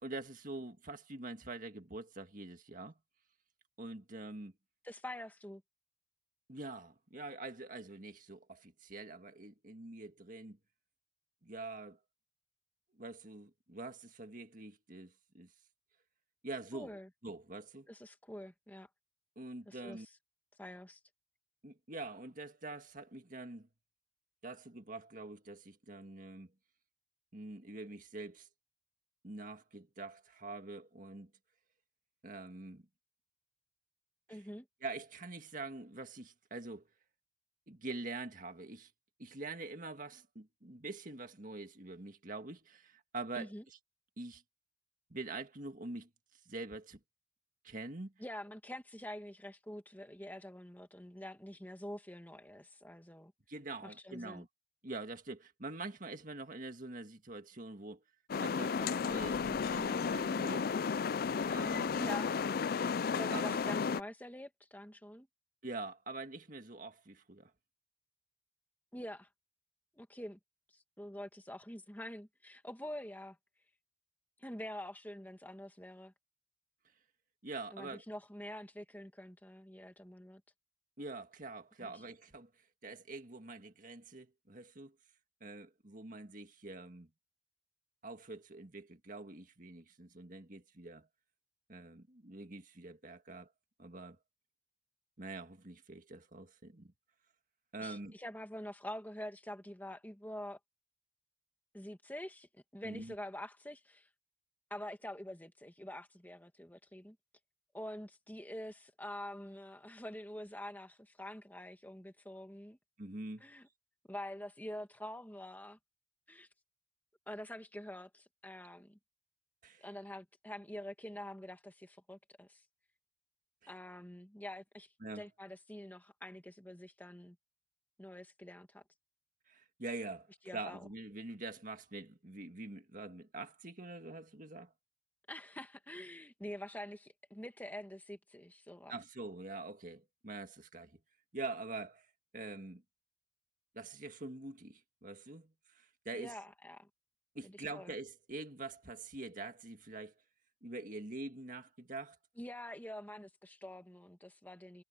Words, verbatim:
Und das ist so fast wie mein zweiter Geburtstag jedes Jahr. Und, ähm Das feierst du? ja, ja, also also nicht so offiziell, aber in in mir drin, ja, weißt du, du hast es verwirklicht, es ist ja, so, Cool. so, weißt du? Das ist cool, ja, Und, dass du ähm, das feierst. j ja, und das das hat mich dann dazu gebracht, glaube ich, dass ich dann, ähm, hm, über mich selbst nachgedacht habe und, ähm Mhm. ja, ich kann nicht sagen, was ich also gelernt habe. Ich ich lerne immer was 'n 'n bisschen was Neues über mich, glaube ich, aber Mhm. ich ich bin alt genug, um mich selber zu kennen. Ja, man kennt sich eigentlich recht gut, we je älter man wird und lernt nicht mehr so viel Neues, also, Genau, macht schon Sinn. genau. Ja, das stimmt. Man manchmal ist man noch in 'ner so 'ner Situation, wo man noch was Neues Ja. Wenn man was ganz Neues erlebt, dann schon. Ja, aber nicht mehr so oft wie früher. Ja, okay, so sollte es auch nicht sein. Obwohl, ja, dann wäre auch schön, wenn's anders wäre. Ja, Wenn man aber sich noch mehr entwickeln könnte, je älter man wird. ja, klar, klar, aber Nicht ich glaube, da ist irgendwo meine Grenze, weißt du, äh, wo man sich, ähm, aufhört zu entwickeln, glaube ich wenigstens. Und dann geht's wieder ähm, dann geht's wieder bergab. Aber na ja, hoffentlich werde ich das rausfinden. Ich Ähm, ich habe mal von 'ner Frau gehört, ich glaube, die war über siebzig, wenn nicht mhm, sogar über achtzig, aber ich glaube über siebzig, über achtzig wäre zu übertrieben. Und die ist, ähm, von den U S A nach Frankreich umgezogen, mhm. weil das ihr Traum war. Und das habe ich gehört. Ähm, und dann hat haben ihre Kinder haben gedacht, dass sie verrückt ist. Ähm, ja, ich ich Ja. denke mal, dass sie noch einiges über sich dann Neues gelernt hat Ja, ja, durch die klar. Also, Erfahrung. wenn wenn du das machst mit wie wie mit war mit achtzig oder so, hast du gesagt? Ne, wahrscheinlich Mitte, Ende siebzig, so Ach was. so, ja, okay. Na, ist das Gleiche. Ja, aber, ähm, das ist ja schon mutig, weißt du? Da ist Ja, ja, ich finde ich glaube, da toll. ist irgendwas passiert. Da hat sie vielleicht über ihr Leben nachgedacht. Ja, ihr Mann ist gestorben und das war der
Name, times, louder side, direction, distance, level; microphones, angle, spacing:
voice 1, 0.0-2.9 3.8-4.5 6.5-10.6 11.4-12.0 13.0-15.5 16.4-17.9 19.4-20.1 21.6-23.7 24.4-26.5 27.3-28.5 29.2-31.3 32.2-32.8 34.3-34.5 34.8-36.9 37.7-38.9 39.2-43.8 44.2-44.4 45.1-46.1 46.5-47.0 47.6-48.1 53.5-54.5 54.8-58.0 58.4-60.6 61.5-61.9 63.3-63.6 65.6-67.5 77.4-78.0 81.0-82.5 82.8-85.0 85.4-87.1 88.0-91.1 91.7-93.5 93.8-94.2 95.2-96.9 97.7-98.2 102.8-103.2 113.0-113.4 119.6-119.8 123.6-123.7 125.0-125.3 129.5-134.7 138.9-141.0 141.3-142.1 142.3-142.8 143.7-146.3 147.4-150.1 150.6-152.2, right 2 dB, 40° right, 1.9 m, -45 dB
voice 2, 4.8-5.6 16.7-17.1 17.9-18.9 19.7-20.1 20.6-21.0 34.3-34.7 43.4-43.6 48.2-53.3 53.8-54.5 62.0-62.5 63.1-65.3 68.9-69.3 70.0-70.4 70.7-73.4 74.4-76.1 77.7-80.4 81.8-82.0 97.8-100.6 101.7-104.1 104.7-107.1 107.7-112.8 113.4-113.6 114.1-115.8 116.3-116.5 117.3-119.0 119.8-122.6 123.7-124.9 125.1-127.3 128.0-128.8 130.4-130.8 135.3-139.0 146.1-146.9 147.4-147.9 152.4-154.8, left 1 dB, 10° left, 1.7 m, -46 dB
sound 1, 58.3-64.0, left 5 dB, 50° left, 0.4 m, -33 dB
head